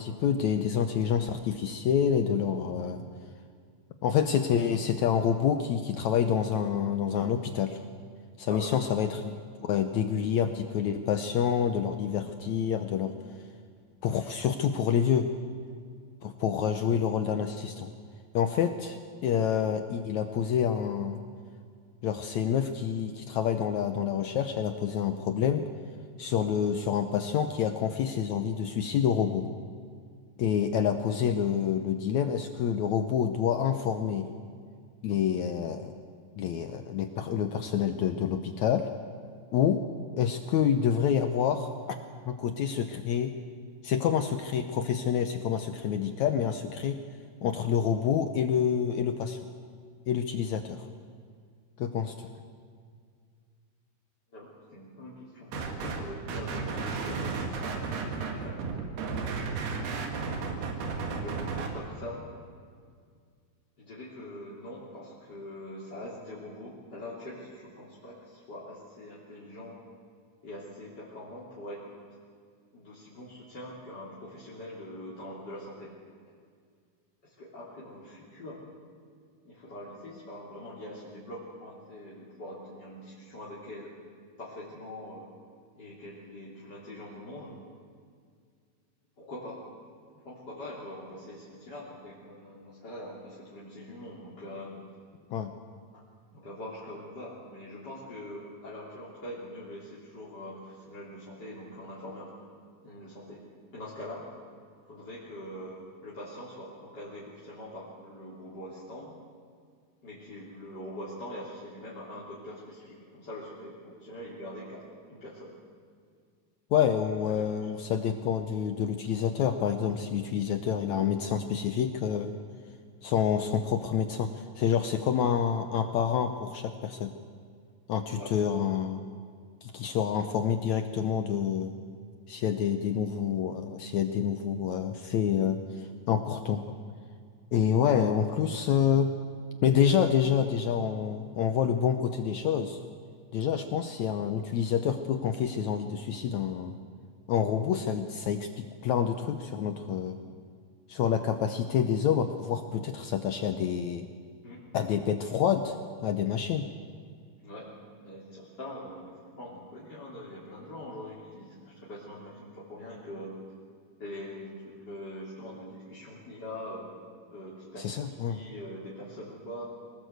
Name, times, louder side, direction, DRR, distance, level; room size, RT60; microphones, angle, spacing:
voice 1, 0.0-3.0 4.0-7.8 8.4-9.4 9.6-13.1 14.0-15.3 16.2-17.9 18.3-21.2 22.0-25.6 26.2-29.5 30.4-34.3 35.0-35.9 36.4-38.9 39.5-39.8 40.1-41.7 42.2-43.4 43.8-47.0 47.4-49.4 50.1-50.9 51.8-52.3 95.3-95.5 116.7-122.3 123.0-127.1 127.9-129.0 129.6-131.7 132.3-136.6 137.5-139.1 139.6-142.8 143.3-146.8 147.3-150.2 150.9-154.1 154.7-155.8 156.0-156.7 167.8-168.4, left 8 dB, 75° left, 8 dB, 1.7 m, -27 dB
voice 2, 54.3-57.8 58.1-58.6 59.8-60.5 61.1-62.3 63.8-69.8 70.4-71.8 72.7-75.9 77.2-78.6 79.4-83.9 84.4-85.3 85.7-87.6 89.2-89.6 90.2-94.7 95.9-96.0 96.3-102.3 102.8-103.4 103.7-104.2 104.8-109.2 110.0-114.8 115.1-115.5 117.0-117.7 128.1-128.3 154.4-154.6 157.4-157.7 158.0-163.4 164.0-166.9 167.3-169.6, left 1 dB, 30° left, -6 dB, 3.3 m, -43 dB
sound 1, 55.5-56.0 56.3-61.7, right 4 dB, 90° right, 4.3 m, -33 dB
24.0 x 19.5 x 8.0 m, 2.1 s
omnidirectional pair, 4.3 m